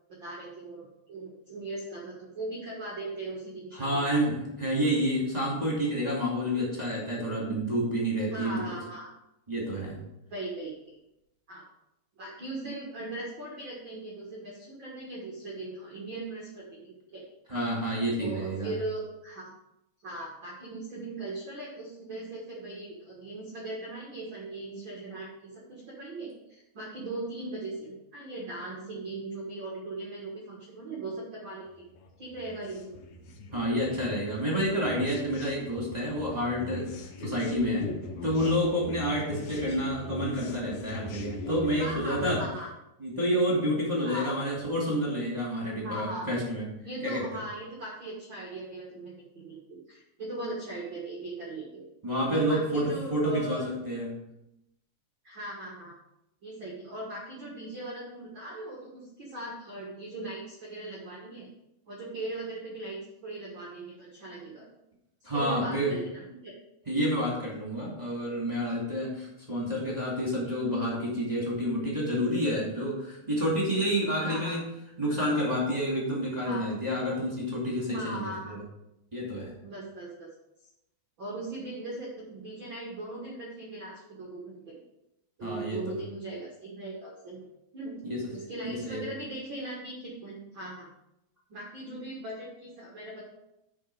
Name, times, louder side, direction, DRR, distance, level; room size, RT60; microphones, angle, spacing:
voice 1, 0.1-4.1 8.3-9.1 10.3-11.0 11.5-11.7 12.2-17.2 18.2-19.5 20.0-31.9 32.2-33.0 37.6-37.8 39.7-39.8 41.8-42.7 44.0-44.4 45.8-46.3 46.8-51.9 52.3-53.7 55.2-56.0 56.4-61.5 61.9-64.7 65.3-66.5 74.2-74.5 76.4-76.6 77.9-78.6 79.6-80.3 80.6-80.7 81.2-84.8 85.4-87.4 87.7-88.0 88.3-90.9 91.5-93.3, right 2 dB, 80° right, -3 dB, 1.0 m, -39 dB
voice 2, 3.7-8.7 9.5-10.0 17.5-18.7 33.5-36.9 37.2-37.9 38.2-42.4 43.0-46.6 47.0-47.2 52.0-54.1 65.2-65.9 66.8-74.6 75.0-78.6 79.1-79.5 85.4-86.0 88.0-88.3 88.6-89.0, equal, 20° right, -5 dB, 1.2 m, -29 dB
sound 1, 32.0-42.4, left 2 dB, 80° left, 1.7 m, -41 dB
10.0 x 5.3 x 4.8 m, 0.87 s
omnidirectional pair, 4.8 m